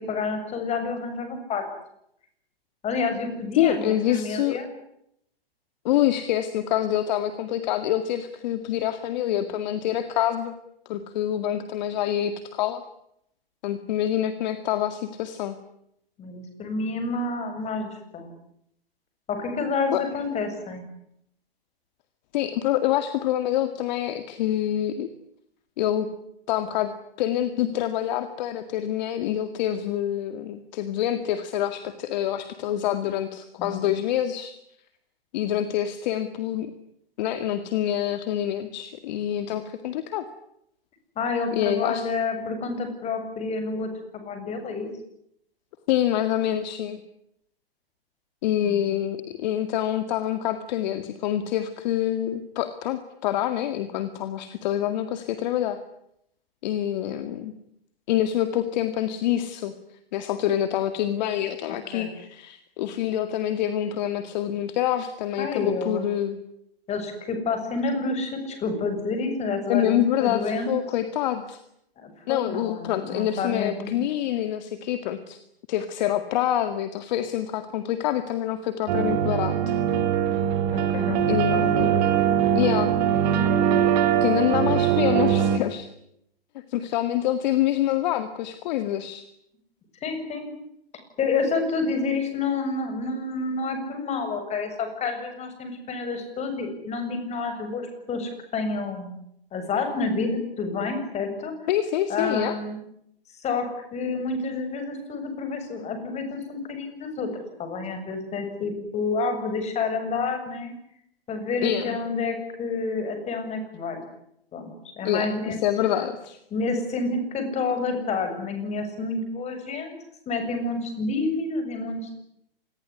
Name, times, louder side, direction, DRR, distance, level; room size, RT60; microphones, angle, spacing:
voice 1, 0.0-1.6 2.8-4.7 16.2-18.3 19.3-20.8 33.6-33.8 41.2-44.9 48.6-48.8 61.9-62.1 65.4-66.0 66.9-70.7 72.0-74.0 80.7-81.8 90.0-90.5 91.2-99.1 99.5-101.5 102.1-102.8 103.3-110.7 111.3-114.0 114.5-115.9 116.5-119.9 120.3-122.2, left 4 dB, 20° left, 8 dB, 7.4 m, -29 dB
voice 2, 3.6-4.6 5.8-10.5 10.9-12.8 13.6-15.6 19.9-20.0 22.3-25.1 25.8-26.1 26.5-26.9 27.2-34.6 35.3-36.7 37.2-40.3 41.5-42.1 45.9-47.0 48.4-55.8 56.6-57.5 58.1-59.7 60.1-66.4 69.7-71.6 72.3-75.4 75.7-79.6 81.3-82.0 82.6-82.9 84.2-85.9 86.5-89.2 101.7-102.6 111.6-112.0 115.0-116.4, left 11 dB, 45° left, 10 dB, 2.1 m, -26 dB
sound 1, 78.9-85.6, right 9 dB, 45° right, 3.6 m, -22 dB
27.0 x 21.0 x 9.9 m, 0.76 s
hypercardioid pair, 125°, 30 cm